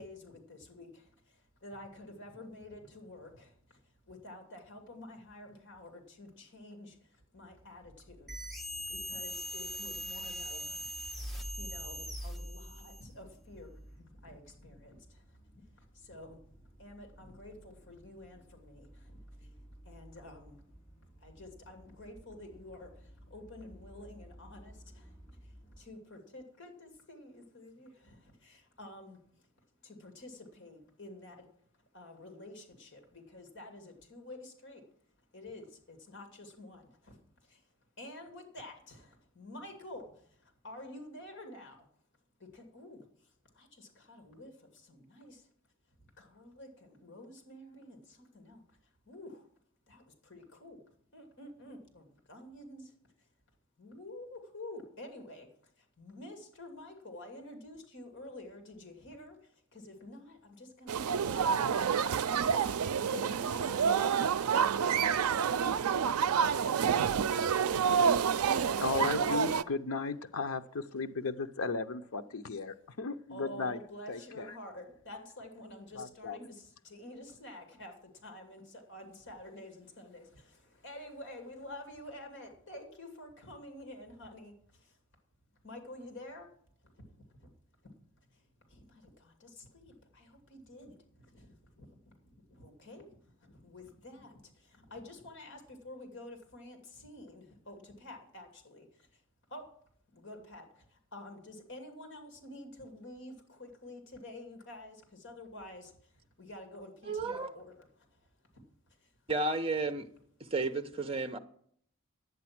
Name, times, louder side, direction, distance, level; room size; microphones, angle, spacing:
voice 1, 0.0-10.9 11.6-16.4 16.8-19.5 19.8-20.6 21.2-25.1 25.4-29.2 29.8-31.4 31.9-34.8 35.3-37.6 38.0-41.9 42.4-43.1 43.5-45.5 46.2-48.8 49.1-49.5 49.9-50.8 51.1-52.9 53.8-55.5 55.8-62.1 62.8-64.2 73.3-85.0 85.6-86.5 86.8-87.2 87.8-87.9 88.3-88.4 88.7-99.2 99.5-99.6 100.1-108.3 109.0-109.1, left 1 dB, 55° left, 2.6 m, -50 dB
sound 1, 7.8-25.8, right 1 dB, 25° left, 2.8 m, -56 dB
sound 2, 8.3-13.2, equal, ahead, 1.5 m, -40 dB
sound 3, 60.9-69.6, right 7 dB, 85° right, 0.4 m, -28 dB
voice 2, 68.8-73.8 74.1-74.5 75.9-76.4, left 4 dB, 75° left, 0.7 m, -35 dB
voice 3, 107.1-107.5 109.3-110.1 110.4-111.4, right 3 dB, 25° right, 0.8 m, -32 dB
11.0 x 8.5 x 6.0 m
head